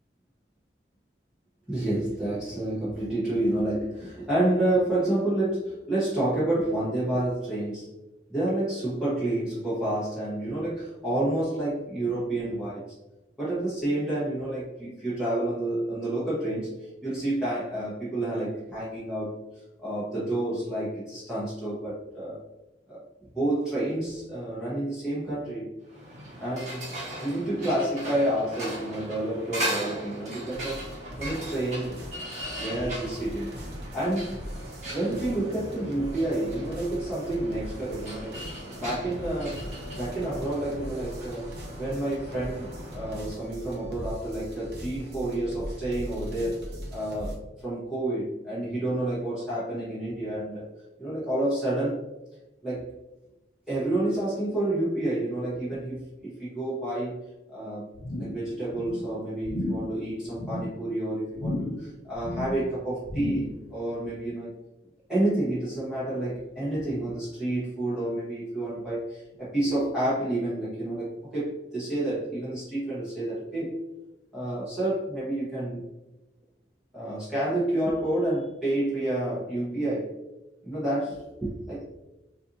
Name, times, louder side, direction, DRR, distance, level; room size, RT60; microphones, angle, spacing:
voice 1, 1.7-7.9 8.3-12.9 13.4-22.4 22.9-23.0 23.3-25.7 26.4-30.9 31.2-32.0 32.6-33.6 33.9-34.5 34.9-39.6 39.9-41.5 41.8-50.6 51.0-52.0 52.6-52.9 53.7-57.2 57.5-57.9 58.2-64.6 65.1-73.9 74.3-75.9 76.9-80.1 80.6-81.9, right 1 dB, 5° right, -12 dB, 1.0 m, -29 dB
sound 1, 25.9-43.3, right 1 dB, 40° right, 1.3 m, -38 dB
sound 2, 30.5-47.4, right 1 dB, 60° right, 0.9 m, -40 dB
sound 3, 57.9-58.4 58.7-59.1 59.4-59.9 60.3-60.7 61.3-61.9 62.1-62.6 63.0-63.6 63.9-64.0, left 1 dB, 50° left, 0.5 m, -33 dB
4.3 x 2.6 x 2.6 m, 1.0 s
head